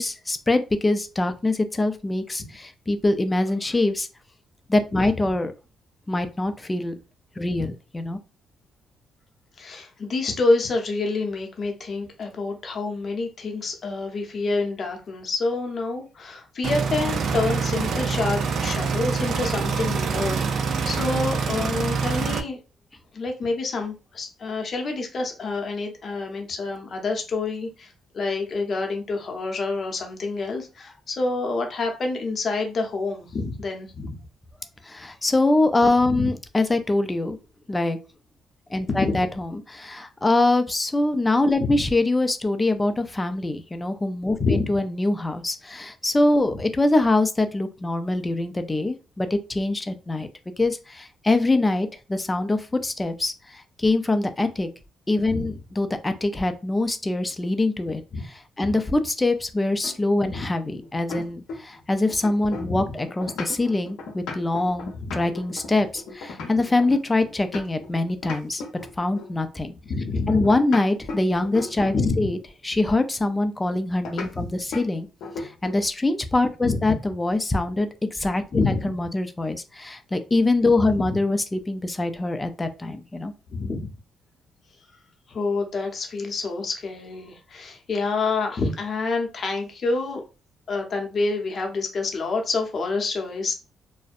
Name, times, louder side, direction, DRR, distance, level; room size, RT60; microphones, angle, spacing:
voice 1, 0.0-4.1 4.7-5.5 6.1-6.9 7.4-8.2 34.8-37.4 37.7-38.0 38.7-50.3 50.6-54.7 55.1-58.0 58.6-68.6 69.0-69.7 70.3-72.4 72.6-75.1 75.4-83.3, left 2 dB, 20° left, 9 dB, 0.4 m, -24 dB
voice 2, 9.6-22.6 23.1-34.2 36.0-36.3 38.9-39.2 41.6-41.8 44.4-44.7 46.5-46.6 55.3-55.5 58.1-58.2 58.6-58.7 60.3-60.5 62.6-62.8 65.0-65.2 69.8-70.5 71.9-72.3 74.3-74.5 76.6-76.8 78.5-78.9 80.8-81.1 83.5-83.9 85.3-90.2 90.7-93.5, left 3 dB, 50° left, 2 dB, 0.7 m, -27 dB
sound 1, 16.6-22.4, right 5 dB, 65° right, 0.3 m, -25 dB
sound 2, 59.8-61.8 62.1-67.9 68.2-69.4 70.3-72.1 74.0-74.3 74.7-74.9 75.2-75.9, left 3 dB, 80° left, 0.7 m, -36 dB
2.6 x 2.1 x 2.4 m, 0.31 s
cardioid pair, 90°, 0 cm